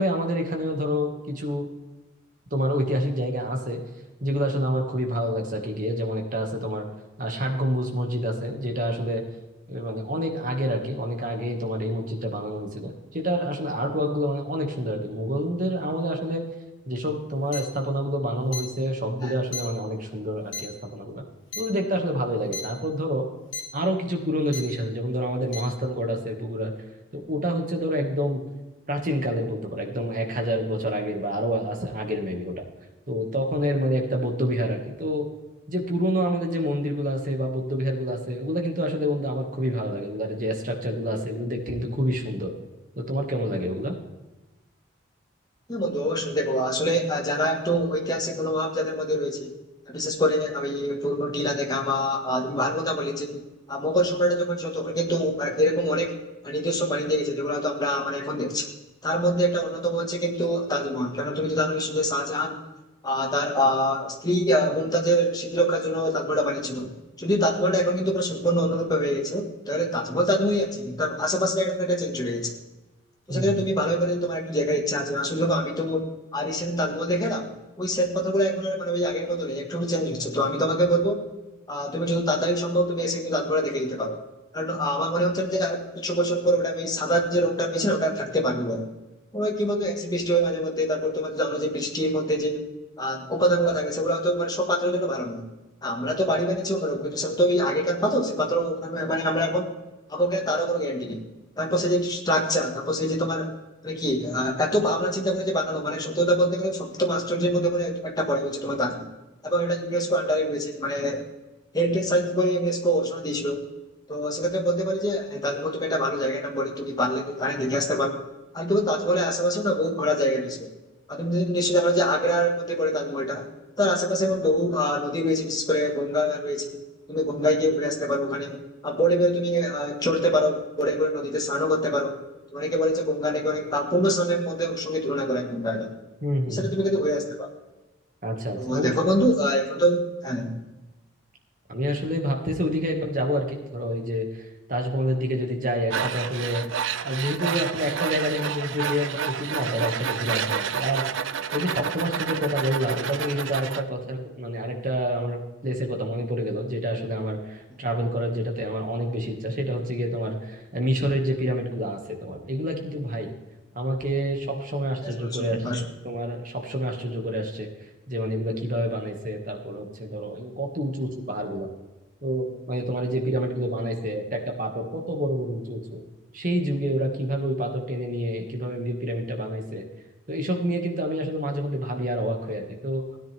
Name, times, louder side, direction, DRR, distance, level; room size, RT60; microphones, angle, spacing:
voice 1, 0.0-1.7 2.5-3.8 4.2-6.8 7.2-9.2 9.7-16.4 16.9-21.2 21.6-23.3 23.7-26.7 27.1-28.4 28.9-32.5 33.1-35.3 35.7-42.5 43.0-43.9 73.3-73.5 136.2-136.7 138.2-138.9 141.7-146.6 147.0-151.0 151.5-163.3 163.7-167.7 168.1-171.7 172.2-176.0 176.3-179.8 180.3-183.0, equal, 45° right, 3 dB, 1.9 m, -28 dB
sound 1, 17.5-17.6 18.5-18.6 19.5-19.6 20.5-20.6 21.5-21.6 22.5-22.6 23.5-23.6 24.5-24.6 25.5-25.6, left 3 dB, 70° left, 2.1 m, -31 dB
voice 2, 45.7-49.6 49.9-53.4 53.7-56.2 56.4-58.7 59.0-62.6 63.0-66.9 67.2-72.6 73.3-81.3 81.7-84.2 84.5-88.9 89.3-92.7 93.0-95.5 95.8-99.7 100.1-101.2 101.6-103.5 103.8-109.1 109.4-111.2 111.7-113.7 114.1-118.2 118.5-120.7 121.1-123.5 123.8-126.8 127.1-132.2 132.5-135.9 136.5-137.5 138.6-140.0 140.2-140.6 165.0-165.8, equal, 20° left, 1 dB, 1.7 m, -25 dB
Tools, 145.9-153.8, right 7 dB, 85° right, 0.6 m, -29 dB
16.5 x 9.9 x 3.5 m, 1.1 s
head